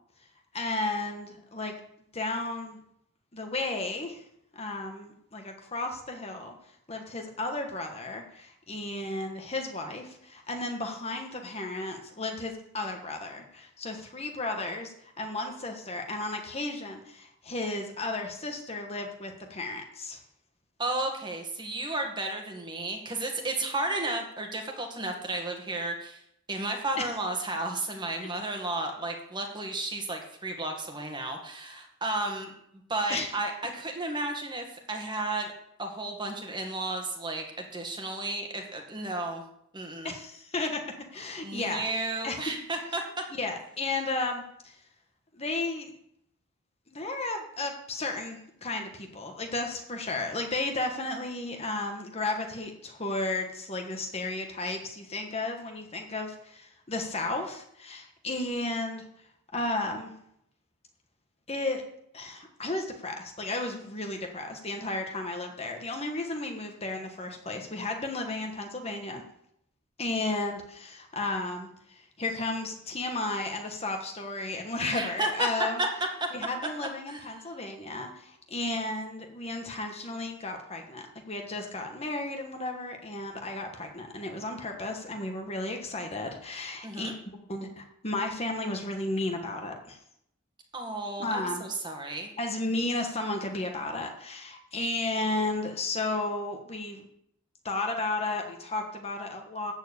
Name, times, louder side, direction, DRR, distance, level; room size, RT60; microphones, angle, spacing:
voice 1, 0.5-1.8 2.1-2.8 3.3-4.2 4.5-6.5 6.9-20.2 33.1-33.4 40.0-40.8 41.1-41.9 42.2-42.4 43.4-44.8 45.3-45.9 46.9-59.1 59.5-60.1 61.5-61.8 62.1-69.2 70.0-75.8 76.3-87.1 87.5-90.0 91.2-91.6 92.4-97.0 97.6-99.7, left 2 dB, 30° left, 3 dB, 1.3 m, -33 dB
voice 2, 20.8-26.2 26.5-32.5 32.9-35.5 35.8-39.4 39.7-40.1 41.4-43.0 74.9-75.5 75.8-75.9 77.1-77.2 86.8-87.1 90.7-92.3, right 2 dB, 20° right, 3 dB, 1.8 m, -33 dB
13.5 x 4.6 x 8.5 m, 0.74 s
head